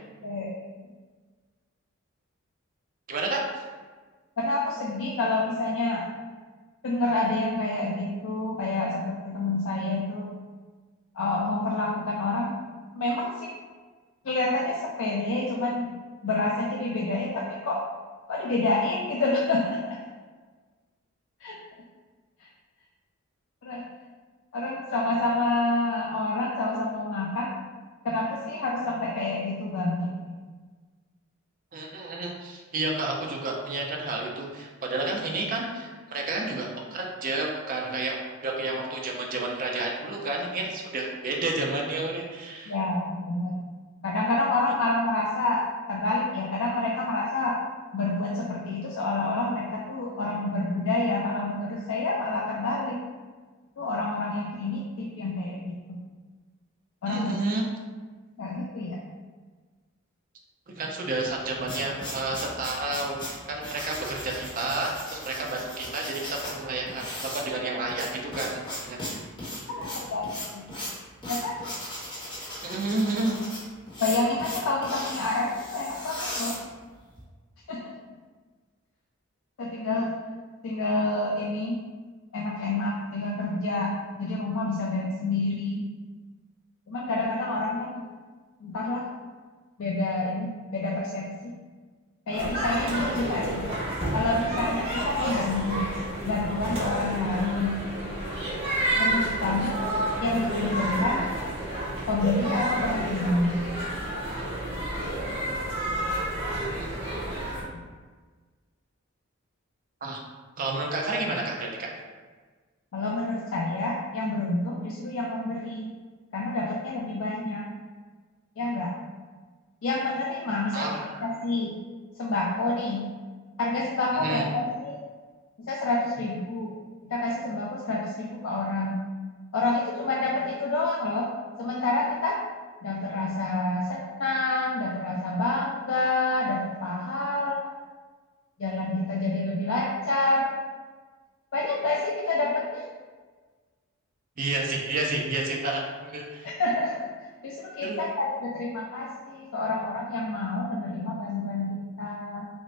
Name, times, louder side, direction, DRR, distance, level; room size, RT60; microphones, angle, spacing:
voice 1, 3.1-3.4 31.7-38.2 38.4-42.7 57.1-57.7 60.8-69.2 72.6-73.4 106.8-107.0 107.3-107.5 110.0-110.2 110.6-111.9 120.7-121.2 124.1-124.4 144.4-146.5 147.8-148.0, right 2 dB, 45° right, -1 dB, 0.6 m, -30 dB
voice 2, 4.4-6.1 6.8-10.3 11.2-12.6 13.0-13.5 14.2-16.0 16.2-17.8 18.3-20.0 21.4-21.6 23.6-23.8 24.5-27.5 28.0-30.1 42.7-43.5 44.0-47.6 47.9-53.0 53.8-56.0 57.0-57.3 58.4-59.0 69.7-70.6 71.3-71.6 74.0-76.5 77.7-78.0 79.6-80.1 80.6-81.8 82.3-85.8 86.9-88.0 88.6-89.1 89.8-91.5 92.3-93.7 94.1-95.9 96.3-97.8 99.0-99.8 100.2-101.3 102.1-103.6 107.7-107.8 112.9-115.9 116.3-117.7 118.6-118.9 119.8-120.9 121.2-121.8 122.2-123.1 123.6-125.0 125.6-126.7 127.0-129.0 129.5-131.3 131.6-132.4 132.8-137.6 138.6-140.5 141.5-142.8 146.4-147.1 147.4-152.5, left 2 dB, 75° left, -2 dB, 0.4 m, -28 dB
sound 1, 61.3-77.2, left 1 dB, 25° left, 1.0 m, -38 dB
sound 2, 92.3-107.6, right 1 dB, 25° right, 1.4 m, -30 dB
6.0 x 2.1 x 2.5 m, 1.4 s
head